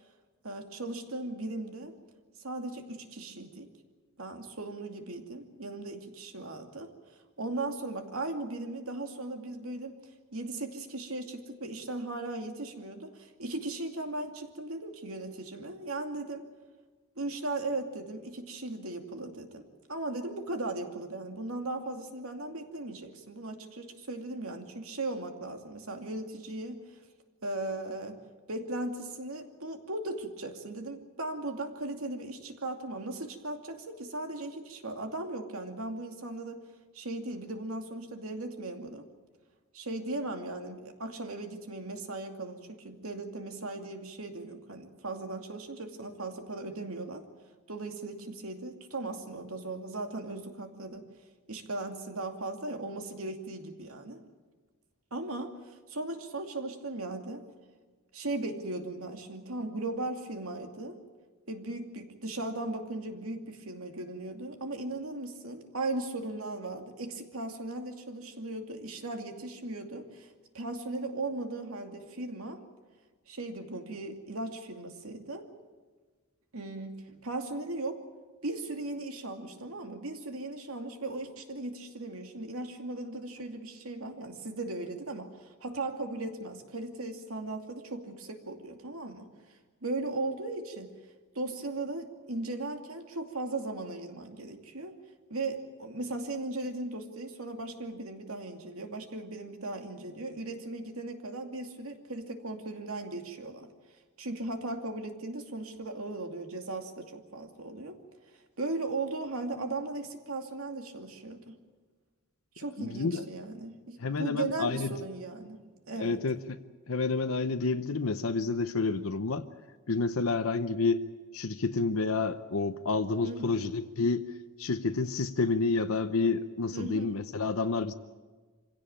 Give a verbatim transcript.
Çalıştığım birimde sadece üç kişiydik. Ben sorumlu gibiydim. Yanımda iki kişi vardı. Ondan sonra bak aynı birimi daha sonra biz böyle yedi sekiz kişiye çıktık ve işten hala yetişmiyordu. İki kişiyken ben çıktım, dedim ki yöneticime, yani dedim bu işler evet dedim iki kişiyle de yapılır dedim. Ama dedim bu kadar yapılır, yani bundan daha fazlasını benden beklemeyeceksin. Bunu açık açık söyledim yani. Çünkü şey olmak lazım. Mesela yöneticiyi e, beklentisini bu, burada tutacaksın dedim. Ben buradan kaliteli bir iş çıkartamam. Nasıl çıkartacaksın ki? Sadece iki kişi var. Adam yok yani. Ben bu insanları şey değil. Bir de bundan sonuçta devlet memuru. Şey diyemem yani. Akşam eve gitmeyin, mesaiye kalın. Çünkü devlette mesai diye bir şey de yok. Hani fazladan çalışınca sana fazla para ödemiyorlar. Dolayısıyla kimseyi de tutamazsın orada zorla. Zaten özlük hakları, iş garantisi daha fazla ya, olması gerektiği gibi yani. Ama sonra son çalıştığım yerde şey bekliyordum ben şimdi. Tam global firmaydı ve büyük bir, dışarıdan bakınca büyük bir firma görünüyordu. Ama inanır mısın? Aynı sorunlar vardı. Eksik personelle çalışılıyordu. İşler yetişmiyordu. Personeli olmadığı halde firma şeydi, bu bir ilaç firmasıydı. Hmm, personeli yok. Bir sürü yeni iş almış, tamam mı? Bir sürü yeni iş almış ve o işleri yetiştiremiyor. Şimdi ilaç firmalarında da şöyle bir şey var. Yani sizde de öyledir ama hata kabul etmez. Kalite standartları çok yüksek oluyor, tamam mı? Böyle olduğu için dosyaları incelerken çok fazla zaman ayırman gerekiyor. Ve mesela senin incelediğin dosyayı sonra başka bir birim bir daha inceliyor. Başka bir birim bir daha inceliyor. Üretime gidene kadar bir sürü kalite kontrolünden geçiyorlar. Çünkü hata kabul ettiğinde sonuçları ağır oluyor. Cezası da çok fazla oluyor. Böyle olduğu halde adamlar eksik personelle çalışıyordu. Çok ilginçti yani. Hemen Bu hemen aynı. Yani. Evet. evet evet hemen hemen aynı diyebilirim. Mesela bizde de şöyle bir durum var. Biz mesela herhangi bir şirketin veya o aldığımız Hı-hı. projede bir şirketin sistemini ya da bir nasıl diyeyim Hı-hı. mesela adamlar biz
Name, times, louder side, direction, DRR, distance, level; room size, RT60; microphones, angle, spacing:
voice 1, 0.4-2.0 2.4-3.7 4.2-6.9 7.4-10.0 10.3-16.5 17.2-26.8 27.4-28.2 28.5-36.6 36.9-39.1 39.7-47.2 47.7-51.0 51.5-54.2 55.1-57.4 58.1-61.0 61.5-72.6 73.3-75.4 76.5-78.0 78.4-89.3 89.8-90.9 91.3-94.9 95.3-103.7 104.2-108.0 108.6-111.6 112.5-115.6 115.9-116.2 123.2-123.6 126.7-127.1, right 2 dB, 85° right, 5 dB, 2.5 m, -37 dB
voice 2, 112.8-113.3 114.0-114.9 116.0-116.6 116.9-119.4 119.9-121.1 121.3-124.3 124.6-127.9, left 3 dB, 75° left, 8 dB, 0.8 m, -29 dB
25.0 x 17.0 x 8.8 m, 1.4 s
head